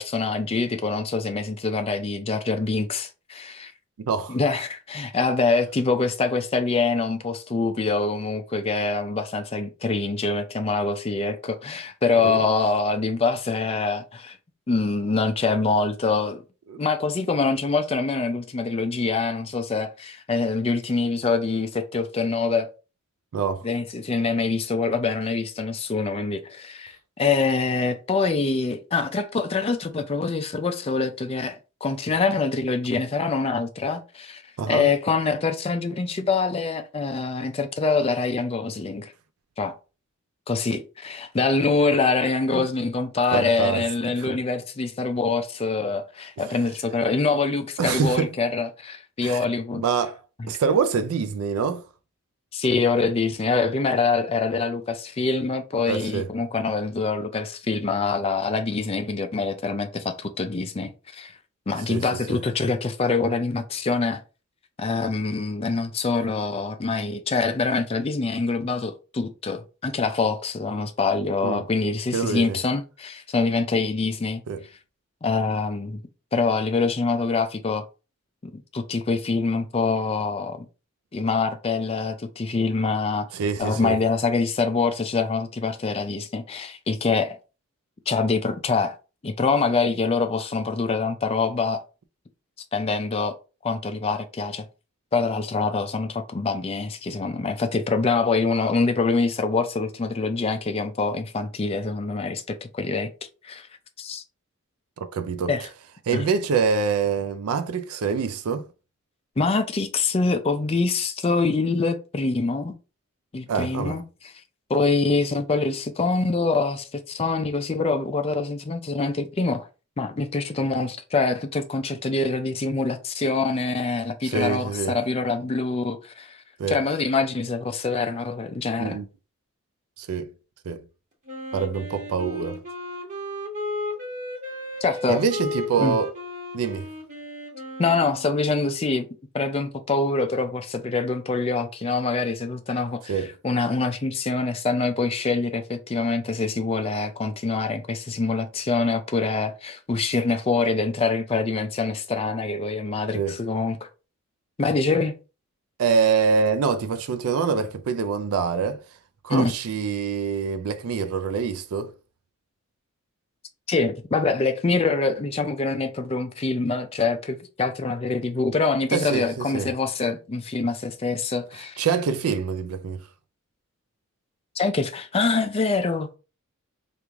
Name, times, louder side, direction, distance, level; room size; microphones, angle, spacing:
voice 1, 0.0-3.7 4.3-14.4 14.7-16.4 16.8-22.7 23.6-34.4 34.7-39.1 39.6-39.8 40.5-49.8 50.4-50.5 52.5-61.3 61.7-64.2 64.8-74.4 75.2-76.0 76.3-77.9 78.4-80.6 81.1-83.3 83.6-87.4 88.1-89.0 89.2-91.8 92.7-93.3 93.6-94.7 95.1-103.1 103.4-103.7 104.0-104.2 105.5-105.7 106.1-106.3 109.4-112.7 113.3-114.3 114.7-119.7 120.0-126.4 126.7-129.0 134.8-135.2 135.8-136.0 137.8-139.1 139.3-153.9 154.6-155.1 159.3-159.5 163.7-171.9 174.6-176.2, left 4 dB, 25° left, 0.4 m, -25 dB
voice 2, 4.1-4.4 12.2-12.4 16.7-16.8 23.3-23.7 34.6-34.9 42.5-42.6 43.3-43.8 44.2-44.4 47.8-48.3 49.2-49.4 49.8-50.2 50.5-51.8 55.9-56.3 61.9-62.4 71.4-71.6 72.1-72.6 74.5-74.6 83.3-84.0 105.0-105.5 106.1-108.7 113.5-113.9 124.2-125.0 126.6-126.8 128.8-129.1 130.0-130.3 130.7-130.8 131.5-132.6 135.1-136.1 136.5-136.9 143.1-143.3 153.1-153.3 155.8-158.8 159.2-161.9 168.9-169.7 171.8-173.0, right 5 dB, 85° right, 0.4 m, -25 dB
Wind instrument woodwind instrument, 131.2-138.4, left 1 dB, 35° right, 1.3 m, -34 dB
3.1 x 2.5 x 3.3 m
head